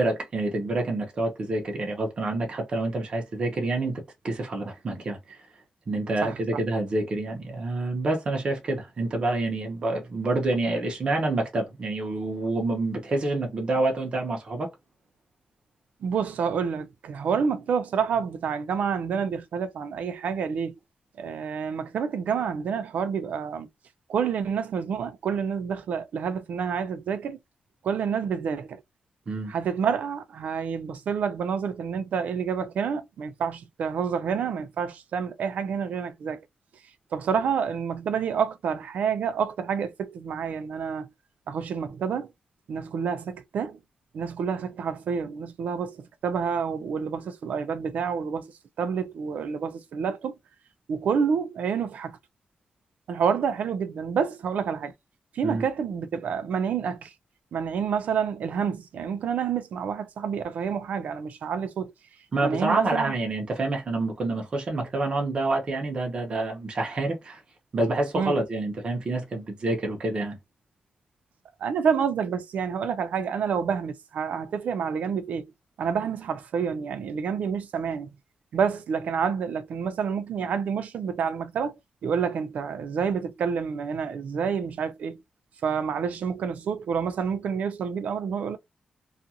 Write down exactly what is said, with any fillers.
لك يعني تجبرك إنك تقعد تذاكر يعني غصبٍ عنك حتى لو أنت مش عايز تذاكر يعني أنت بتتكسف على دمك يعني، إن أنت صح، كده، صح. كده هتذاكر يعني آآ، بس أنا شايف كده، أنت بقى يعني ب برضه يعني اشمعنى المكتبة؟ يعني و وما بتحسش إنك بتضيّع وقت وأنت قاعد مع صحابك؟ بص هقول لك حوار المكتبة بصراحة بتاع الجامعة عندنا بيختلف عن أي حاجة ليه؟ آه، مكتبة الجامعة عندنا الحوار بيبقى كل الناس مزنوقة، كل الناس داخلة لهدف إنها عايزة تذاكر، كل الناس بتذاكر. إمم، هتتمرقع هيتبص لك بنظرة إن أنت إيه اللي جابك هنا، ما ينفعش تهزر هنا، ما ينفعش تعمل أي حاجة هنا غير إنك تذاكر. فبصراحة المكتبة دي أكتر حاجة أكتر حاجة افكتيف معايا إن أنا أخش المكتبة. الناس كلها ساكتة، الناس كلها ساكتة حرفيا، الناس كلها باصة في كتابها، واللي باصص في الأيباد بتاعه، واللي باصص في التابلت، واللي باصص في اللابتوب، وكله عينه في حاجته. الحوار ده حلو جدا. بس هقول لك على حاجة، في إمم، مكاتب بتبقى مانعين أكل، مانعين مثلا الهمس، يعني ممكن أنا أهمس مع واحد صاحبي أفهمه حاجة، أنا مش هعلي صوتي. ما مانعين بصراحة لأ، مثلا. يعني أنت فاهم إحنا لمّا كنا بنخش المكتبة نقعد نضيّع وقت يعني ده ده ده مش عارف، بس باحسه مم. غلط يعني أنت فاهم، في ناس كانت بتذاكر وكده يعني. انا فاهم قصدك، بس يعني هقول لك على حاجه، انا لو بهمس ه- هتفرق مع اللي جنبي في ايه؟ انا بهمس حرفيا، يعني اللي جنبي مش سامعني. بس لكن عد لكن مثلا ممكن يعدي مشرف بتاع المكتبه يقول لك انت ازاي بتتكلم هنا، ازاي مش عارف ايه. فمعلش ممكن الصوت، ولو مثلا ممكن يوصل بيه الامر ان هو يقول لك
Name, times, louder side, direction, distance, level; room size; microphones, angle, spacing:
voice 1, 0.0-5.4 5.9-14.7 29.3-29.5 55.4-55.6 62.3-67.4 67.7-70.4, right 2 dB, 40° right, 0.8 m, -27 dB
voice 2, 16.0-20.8 21.2-23.7 24.1-27.4 27.8-28.8 29.5-36.4 37.1-41.1 41.5-42.3 42.7-43.8 44.1-48.5 48.8-50.4 50.9-52.2 53.1-54.9 55.3-57.1 57.5-61.9 62.4-63.1 68.2-68.4 71.6-75.5 75.8-78.1 78.5-81.7 82.0-85.2 85.6-88.6, right 6 dB, 80° right, 0.4 m, -28 dB
2.5 x 2.4 x 2.7 m
wide cardioid pair, 150°, 2 cm